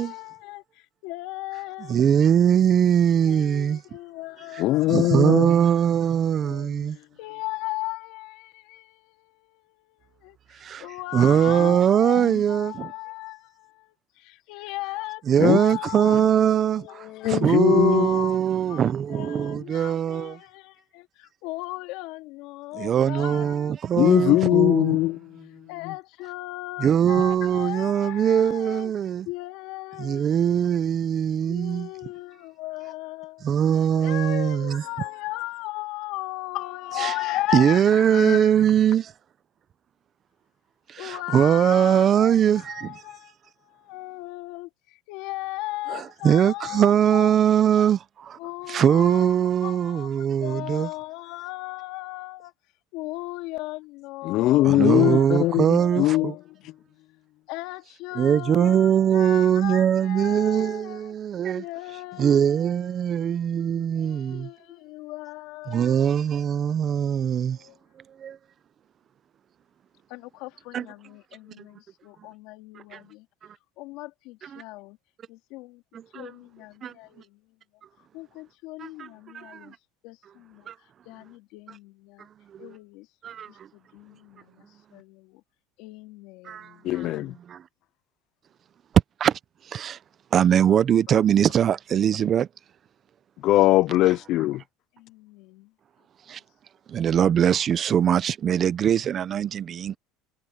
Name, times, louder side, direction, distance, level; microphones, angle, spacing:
voice 1, 0.0-2.2 3.1-5.1 6.4-16.3 16.9-17.0 17.5-18.4 18.7-24.8 25.7-28.9 29.3-30.8 31.5-33.6 34.0-38.0 41.0-43.3 43.7-47.3 47.8-47.9 48.4-52.5 52.9-56.4 57.5-61.1 61.6-62.9 63.1-63.3 64.0-66.0 67.5-67.8 70.1-73.3 73.8-75.0 75.3-75.8 76.1-77.4 78.1-79.8 80.0-80.7 81.1-82.3 82.6-83.1 83.5-85.4 85.8-86.9 94.9-95.7, left 20 dB, 65° left, 3.7 m, -37 dB
voice 2, 1.9-3.8 4.5-4.6 4.9-7.0 10.5-10.9 11.1-12.9 15.3-20.4 22.7-25.0 26.8-29.3 30.0-31.9 33.4-34.8 37.0-37.2 37.5-39.1 40.9-43.0 45.9-48.4 48.7-50.9 54.6-56.3 58.2-61.6 62.2-64.5 65.7-67.6 68.2-68.4 70.7-70.9 72.9-73.0 74.4-74.6 75.9-76.3 76.8-76.9 78.8-79.1 79.3-79.7 80.7-80.8 82.5-82.7 83.2-83.7 86.4-87.6 89.2-89.4 89.6-90.0 90.3-92.5 96.3-96.4 96.9-100.0, right 9 dB, 30° right, 0.5 m, -22 dB
voice 3, 4.6-5.5 11.6-11.7 15.4-15.6 17.1-18.1 23.9-25.2 36.5-37.8 38.1-38.4 54.3-56.3 86.8-87.3 93.4-94.6, left 16 dB, 50° left, 0.3 m, -21 dB
cardioid pair, 160°, 0 cm